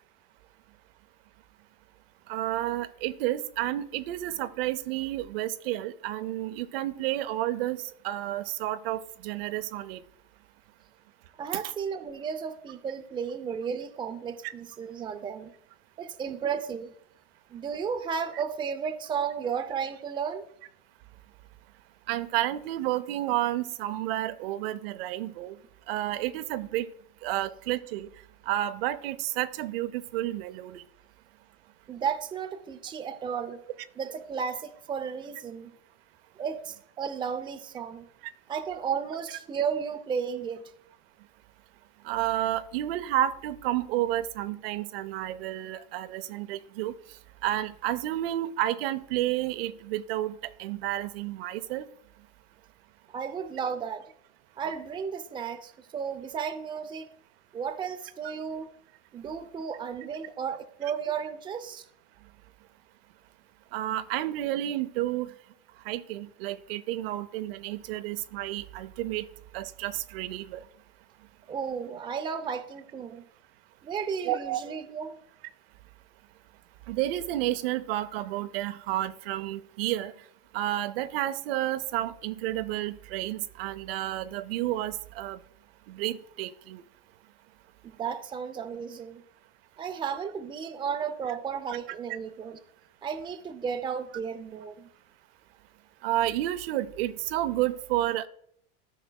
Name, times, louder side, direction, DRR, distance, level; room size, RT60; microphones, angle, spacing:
voice 1, 2.3-10.0 14.4-14.5 22.1-25.6 25.9-26.9 27.2-28.1 28.5-30.8 42.0-46.9 47.4-51.9 63.7-65.3 65.9-69.3 69.5-70.6 74.2-74.6 76.9-80.1 80.5-85.4 85.9-86.8 96.0-98.3, right 14 dB, 85° right, 12 dB, 0.6 m, -31 dB
voice 2, 11.4-15.5 16.0-16.9 17.5-20.5 31.9-33.6 34.0-35.7 36.4-38.1 38.5-40.6 53.1-54.0 54.6-57.1 57.5-58.7 59.1-61.8 71.5-73.2 73.8-75.2 87.8-89.2 89.8-92.6 93.0-94.9, right 7 dB, 15° right, 7 dB, 0.5 m, -33 dB
13.0 x 5.8 x 2.2 m, 0.69 s
supercardioid pair, 145°, 29 cm